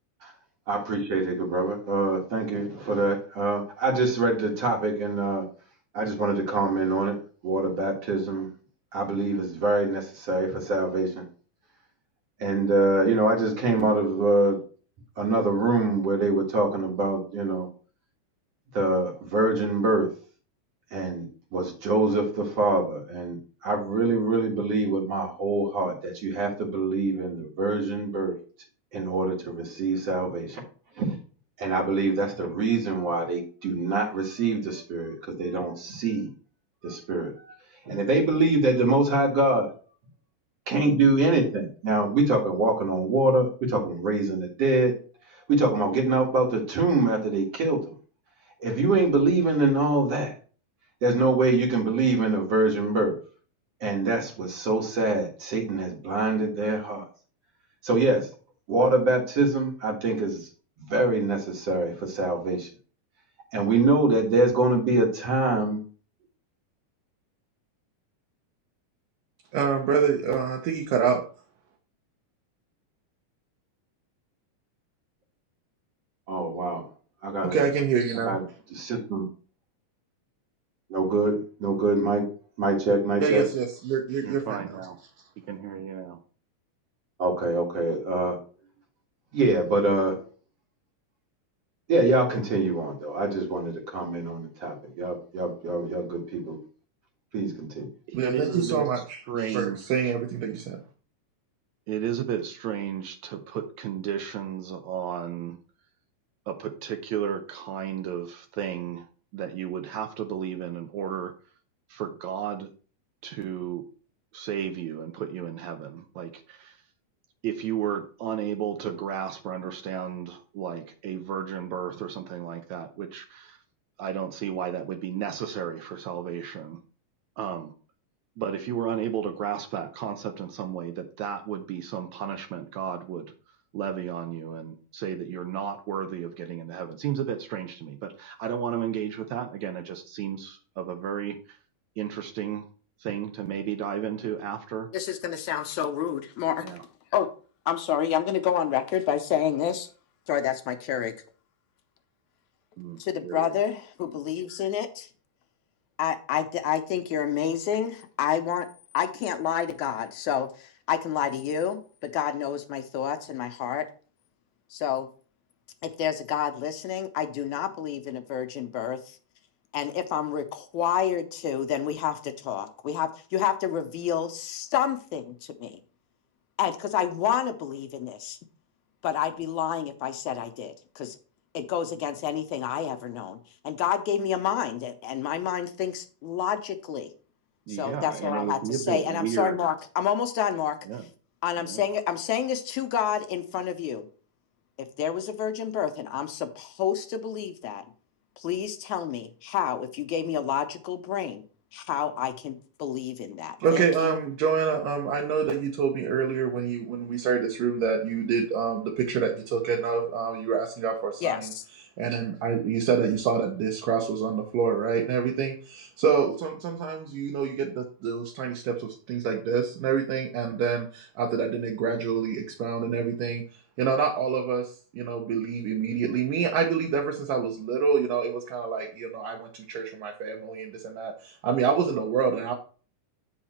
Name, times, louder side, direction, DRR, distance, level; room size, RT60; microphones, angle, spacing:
voice 1, 0.7-5.4 5.9-7.1 7.4-8.5 8.9-11.2 12.4-14.6 15.2-17.7 18.7-20.1 20.9-21.3 21.5-28.3 28.9-30.6 31.0-31.2 31.6-36.3 36.8-37.6 37.9-39.7 40.7-44.9 45.5-47.8 48.6-50.3 51.0-53.1 53.8-57.0 57.8-58.3 58.7-60.5 60.8-62.7 63.5-65.8 76.3-76.8 77.2-77.6 78.2-78.4 78.7-79.3 80.9-82.3 82.6-83.4 87.2-88.4 89.3-90.2 91.9-96.6 97.3-97.9, right 2 dB, 55° right, -1 dB, 2.7 m, -24 dB
voice 2, 69.5-71.2 77.4-78.4 83.2-84.6 98.1-99.2 99.5-100.8 203.6-211.5 212.0-223.4 223.8-232.5, right 7 dB, 90° right, 1 dB, 2.7 m, -26 dB
voice 3, 84.3-85.0 85.5-86.2 98.1-98.9 99.3-99.8 101.9-105.6 106.5-109.1 109.3-111.3 111.9-112.7 113.2-113.9 114.3-116.8 117.4-123.6 124.0-126.8 127.4-127.7 128.4-133.3 133.7-141.4 142.0-142.7 143.0-144.9 146.6-146.8 152.8-153.6 187.7-189.6 190.9-191.0 191.6-191.8, right 9 dB, 70° right, 6 dB, 1.9 m, -33 dB
voice 4, 144.9-146.8 147.1-147.3 147.7-149.9 150.3-151.1 153.0-155.1 156.0-158.7 158.9-163.9 164.7-165.1 165.8-169.2 169.7-175.3 175.6-175.8 176.6-178.4 179.0-181.2 181.5-187.1 187.7-190.8 191.4-194.1 194.8-197.8 198.4-201.4 201.7-204.2 211.2-211.6, left 10 dB, 75° left, 9 dB, 2.0 m, -29 dB
8.7 x 5.6 x 4.3 m, 0.39 s
omnidirectional pair, 3.7 m